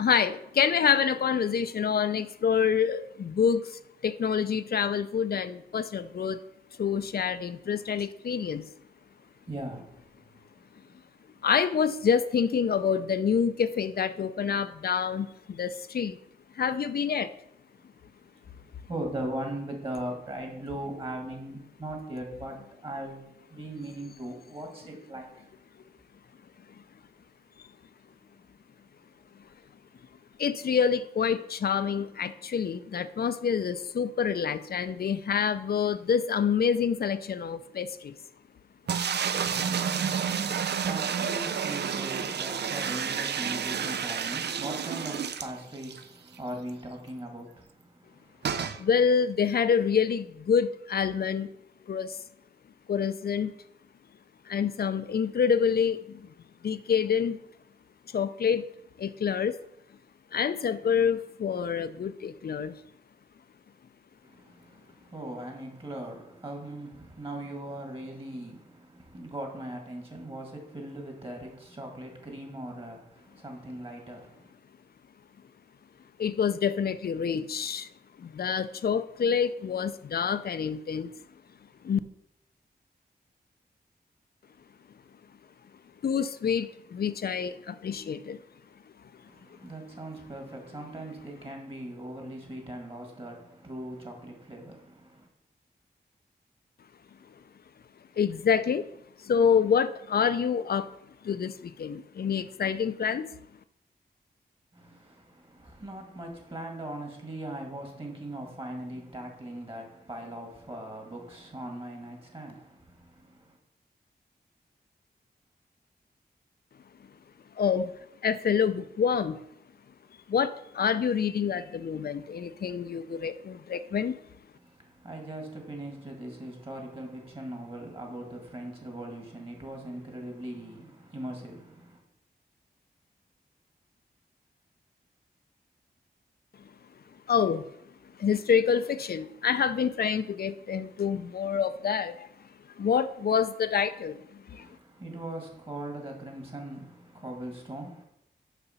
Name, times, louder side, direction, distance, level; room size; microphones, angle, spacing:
voice 1, 0.0-6.4 6.8-8.7 11.4-16.2 16.6-17.3 30.4-38.1 48.8-51.5 51.9-52.2 52.9-53.5 54.5-56.3 56.6-57.4 58.1-58.6 59.0-59.6 60.3-62.8 76.2-77.9 78.2-81.1 81.8-82.0 86.0-88.4 98.2-98.9 99.2-100.9 101.2-103.3 117.6-117.9 118.2-119.4 120.3-124.2 137.3-137.6 138.2-142.3 142.8-144.7, left 7 dB, 65° left, 0.5 m, -27 dB
voice 2, 9.5-10.9 18.3-18.4 18.9-22.6 22.8-23.2 23.5-25.5 40.0-48.4 64.2-74.5 89.2-95.3 104.7-113.6 124.6-132.0 144.5-148.0, right 1 dB, 30° right, 1.9 m, -40 dB
sound 1, 38.9-46.0 46.4-46.5 46.7-46.8 48.4-48.8, right 7 dB, 80° right, 0.5 m, -30 dB
6.7 x 5.8 x 5.7 m
wide cardioid pair, 110°, 17 cm